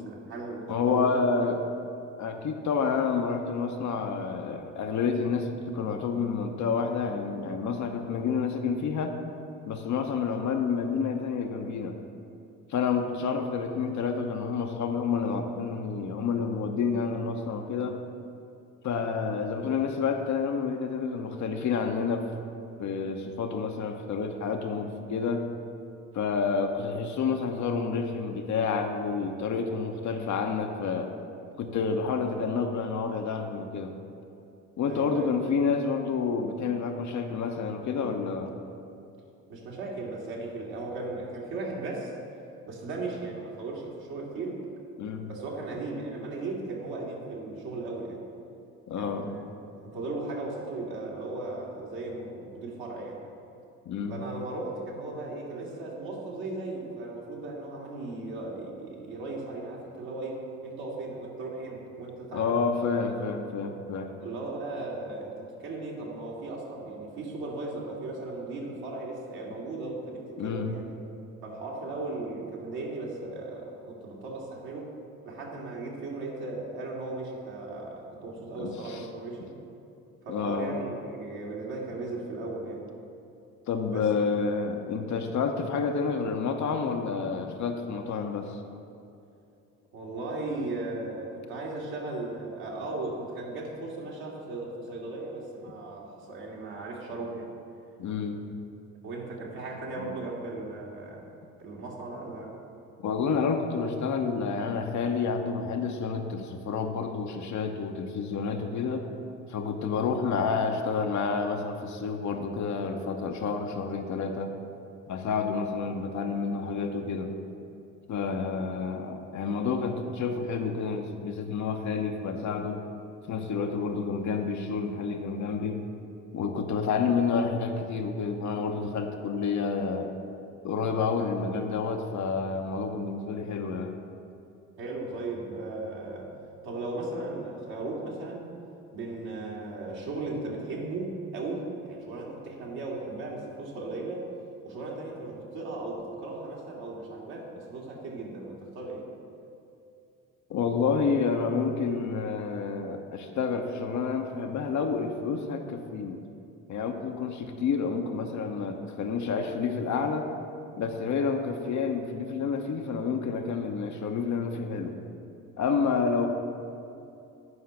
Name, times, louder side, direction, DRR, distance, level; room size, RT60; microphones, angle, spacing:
voice 1, 0.0-1.3 13.0-13.2 34.8-35.3 39.5-42.2 42.7-44.6 45.3-48.2 49.0-49.5 49.8-53.2 54.1-63.2 64.2-70.8 71.4-74.9 75.2-79.5 80.3-82.8 83.9-84.1 89.9-97.5 99.0-101.2 101.6-102.5 134.8-136.3 136.6-138.5 138.9-144.2 144.6-149.0, right 2 dB, 55° right, -3 dB, 2.0 m, -37 dB
voice 2, 0.7-1.6 2.2-9.2 9.7-12.0 12.7-18.0 18.8-22.3 22.8-25.5 26.1-31.1 31.6-34.0 34.8-38.6 45.0-45.3 48.9-49.3 53.9-54.2 62.3-64.1 70.4-70.7 78.6-79.0 80.3-80.8 83.7-88.6 98.0-98.5 100.0-100.1 103.0-109.0 109.5-114.5 115.1-117.3 118.1-122.8 123.3-125.8 126.3-130.1 130.6-133.9 150.5-156.2 156.7-160.3 160.8-165.0 165.6-166.3, left 5 dB, 40° left, 4 dB, 0.8 m, -29 dB
9.6 x 5.6 x 5.8 m, 2.7 s
figure-of-eight pair, 50°, 43 cm